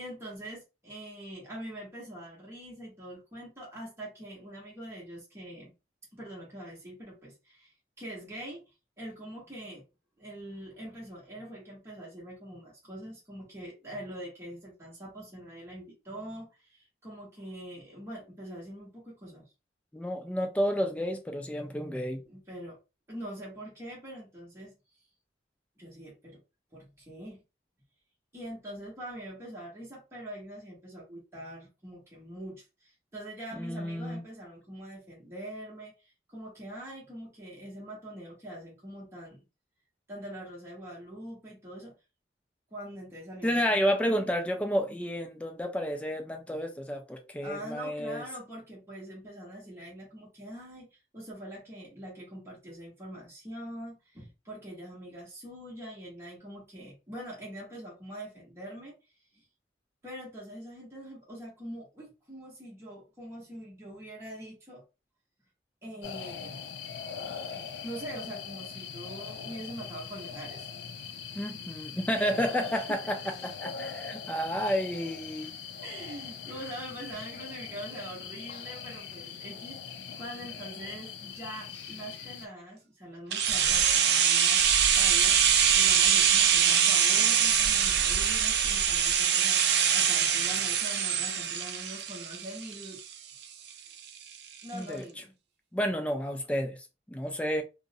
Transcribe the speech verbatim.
Entonces, eh, a mí me empezó a dar risa y todo el cuento, hasta que un amigo de ellos que, perdón lo que va a decir, pero pues, que es gay, él como que, él empezó, él fue el que empezó a decirme como unas cosas, como que eh, lo de que ser tan sapo, usted nadie la invitó, como que, bueno, empezó a decirme un poco de cosas. No, no todos los gays, pero siempre un gay. Pero no sé por qué, pero entonces yo decía, pero ¿por qué? Y entonces para mí me empezó a dar risa, pero Ignacia empezó a agüitar como que mucho. Entonces ya mis amigos Mm, empezaron como a defenderme, como que, ay, como que ese matoneo que hacen como tan, tan de la Rosa de Guadalupe y todo eso. Cuando entonces sí, o salieron sea, iba a preguntar yo como, ¿y en dónde aparece Edna en todo esto? O sea, ¿por qué Ah, Edna no, claro, es...? porque pues empezaron a decirle a Aina como que, ay, usted fue la que, la que compartió esa información, porque ella es amiga suya, y Aina ahí como que, bueno, Aina empezó como a defenderme, pero entonces esa gente, no- o sea, como, uy, como si yo, como si yo hubiera dicho, eh, no sé, o sea, como si yo hubiese matado a Colmenares. Ujú. Ay, O sea, me pasaban crucificados, o sea, horrible, pero pues X. Cuando entonces ya las peladas, o sea, las muchachas que eran unas pailas, empezaron a decir como que esas babosas, tan increíbles, que si nosotros a- acá en Tula no somos, acá en Tula no nos conocen y... No, no, de hecho. y... Bueno, no, a ustedes. No sé.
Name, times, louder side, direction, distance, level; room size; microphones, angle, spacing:
voice 1, 0.0-5.7 6.1-7.7 8.0-8.6 9.0-9.8 10.2-19.5 22.3-22.8 23.1-24.7 25.8-26.4 26.7-27.4 28.3-39.4 40.1-41.9 42.7-43.8 47.4-50.9 51.1-59.0 59.3-59.4 60.0-64.8 65.8-66.6 67.8-70.7 72.2-73.0 73.2-73.3 74.3-74.6 75.5-79.8 80.2-84.6 84.9-93.0 93.5-93.9 94.6-95.3, right 1 dB, 15° right, 0.8 m, -43 dB
voice 2, 19.9-22.2 33.5-34.2 43.4-48.2 71.3-75.5 94.7-95.0 95.7-97.6, equal, 10° left, 0.3 m, -31 dB
sound 1, 66.0-82.5, left 6 dB, 75° left, 0.4 m, -41 dB
sound 2, 83.3-93.1 93.4-93.5, right 8 dB, 65° right, 0.4 m, -24 dB
2.4 x 2.0 x 2.7 m
head